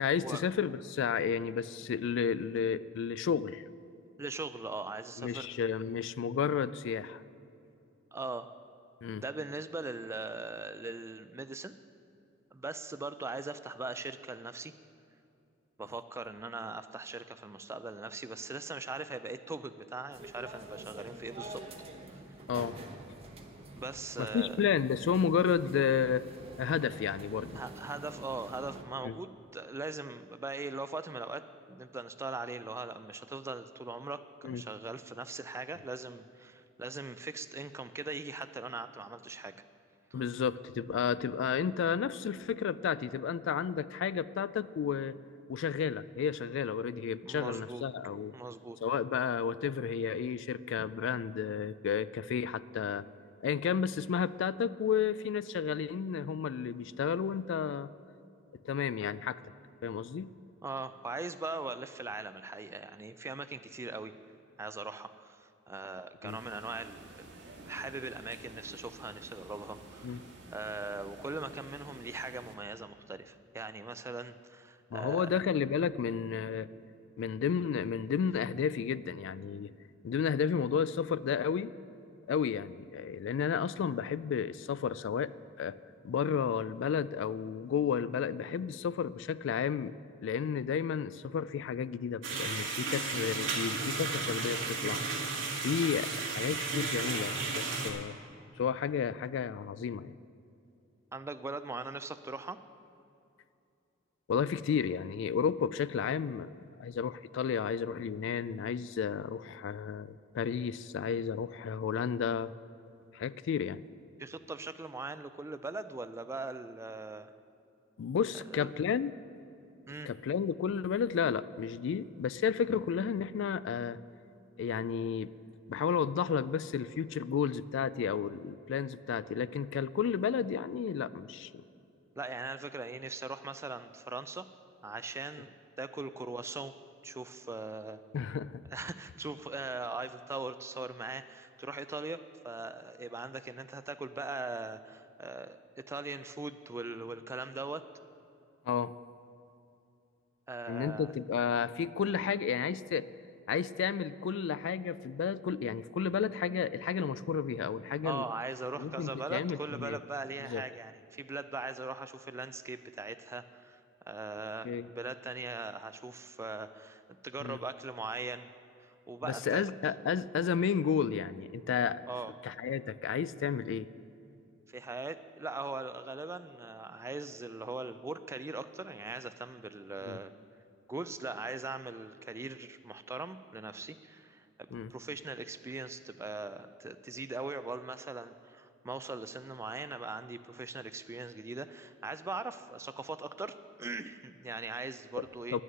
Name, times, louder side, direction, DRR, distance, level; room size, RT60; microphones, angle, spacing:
voice 1, 0.0-3.6 5.2-7.2 9.0-9.2 22.5-22.7 24.2-26.2 26.6-27.6 29.0-29.1 34.4-34.6 40.1-45.2 45.5-48.3 48.8-53.1 53.4-57.9 58.6-59.4 59.8-60.3 66.2-66.4 70.0-70.2 74.9-76.7 77.2-79.7 80.0-81.7 82.3-85.3 85.6-85.8 86.0-89.9 90.2-95.0 95.6-98.2 98.6-100.1 104.3-112.5 113.1-113.8 118.0-119.1 120.0-124.0 124.6-125.3 125.7-131.6 138.1-138.6 148.7-148.9 150.7-153.1 153.5-158.2 158.8-160.0 160.4-160.6 164.6-164.9 167.4-167.6 169.2-172.0 172.4-173.9 180.0-180.2 184.7-184.9 195.2-195.3 195.5-195.6, left 7 dB, 70° left, 18 dB, 0.3 m, -32 dB
voice 2, 4.2-5.5 8.1-8.5 9.2-11.7 12.5-14.7 15.8-21.6 23.8-24.6 27.5-39.6 40.1-40.2 47.2-47.8 48.3-48.8 50.8-50.9 60.6-64.1 64.6-67.3 67.7-75.2 101.1-102.6 114.2-117.3 118.5-118.7 119.9-120.1 132.2-134.4 134.8-136.7 137.0-138.0 138.7-147.8 150.5-151.1 158.0-163.8 164.1-168.5 168.8-169.7 172.1-172.3 174.7-180.3 180.9-195.6, right 3 dB, 15° right, 13 dB, 0.3 m, -40 dB
sound 1, 20.1-28.8, right 2 dB, 30° right, 1.0 m, -47 dB
sound 2, 66.3-72.6, right 2 dB, 60° right, 1.5 m, -51 dB
sound 3, 92.2-97.9, right 4 dB, 85° right, 2.1 m, -34 dB
11.0 x 6.4 x 9.1 m, 2.7 s
head